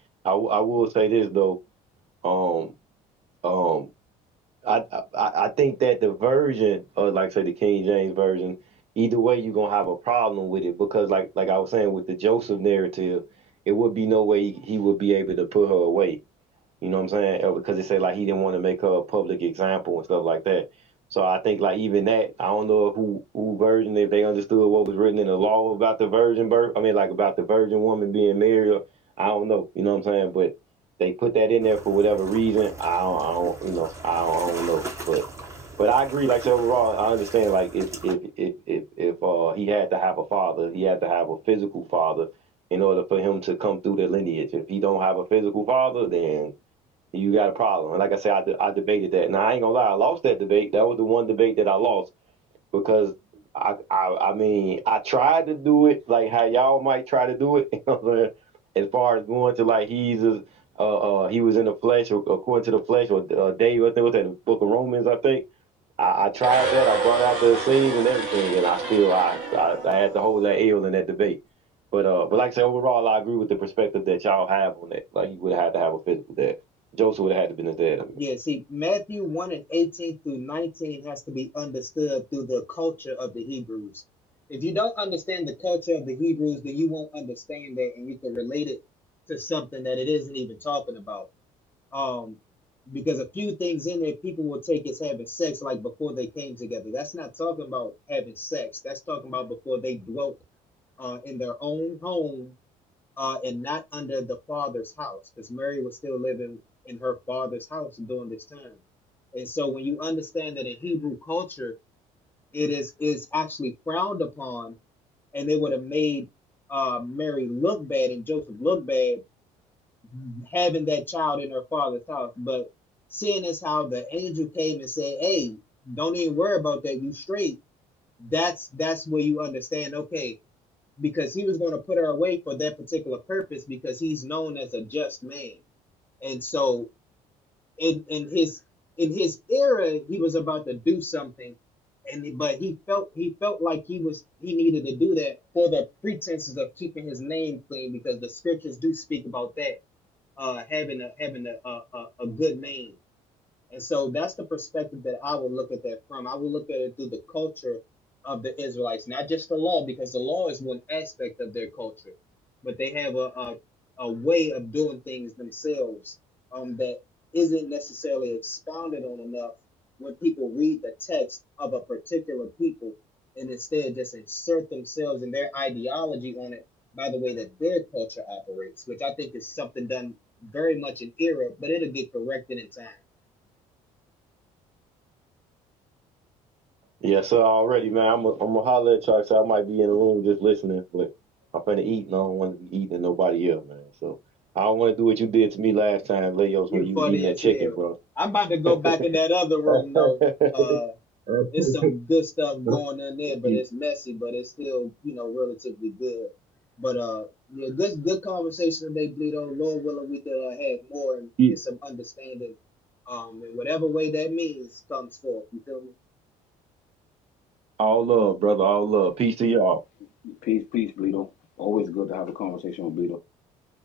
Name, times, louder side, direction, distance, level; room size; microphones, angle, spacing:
voice 1, 0.2-1.6 2.2-2.7 3.4-3.9 4.6-8.5 9.0-13.2 13.7-16.2 16.8-20.6 21.1-28.8 29.2-30.5 31.0-35.2 35.8-42.3 42.7-46.5 47.1-52.0 52.7-53.1 53.5-58.3 58.8-60.4 60.8-65.4 66.0-71.4 71.9-76.5 77.0-78.0 187.0-191.1 191.7-194.1 194.5-197.9 199.7-200.8 201.3-201.9 202.7-202.8 203.3-203.6 211.4-211.5 217.8-219.8, right 6 dB, 45° right, 0.6 m, -22 dB
sound 1, 31.6-38.1, right 2 dB, 20° right, 0.9 m, -39 dB
sound 2, 66.4-70.5, right 4 dB, 80° right, 1.1 m, -29 dB
voice 2, 78.1-83.9 84.5-88.8 89.3-91.2 91.9-92.4 92.9-100.3 101.0-102.5 103.2-106.6 106.8-108.7 109.3-111.7 112.5-114.7 115.3-116.3 116.7-119.2 120.1-122.7 123.1-125.6 125.8-127.6 128.2-130.3 131.0-135.6 136.2-136.9 137.8-138.6 139.0-141.5 142.0-149.8 150.4-153.0 153.7-157.8 158.2-162.1 162.6-163.6 164.0-166.1 166.5-167.0 167.3-169.5 170.0-172.9 173.4-176.6 176.9-180.1 180.4-183.0 196.7-197.8 198.2-200.2 200.5-200.9 201.5-206.3 206.8-212.5 213.1-215.9, left 2 dB, 15° left, 0.8 m, -28 dB
voice 3, 220.2-221.3 221.6-223.2, left 10 dB, 65° left, 0.5 m, -27 dB
2.8 x 2.2 x 2.3 m
cardioid pair, 105°, 14 cm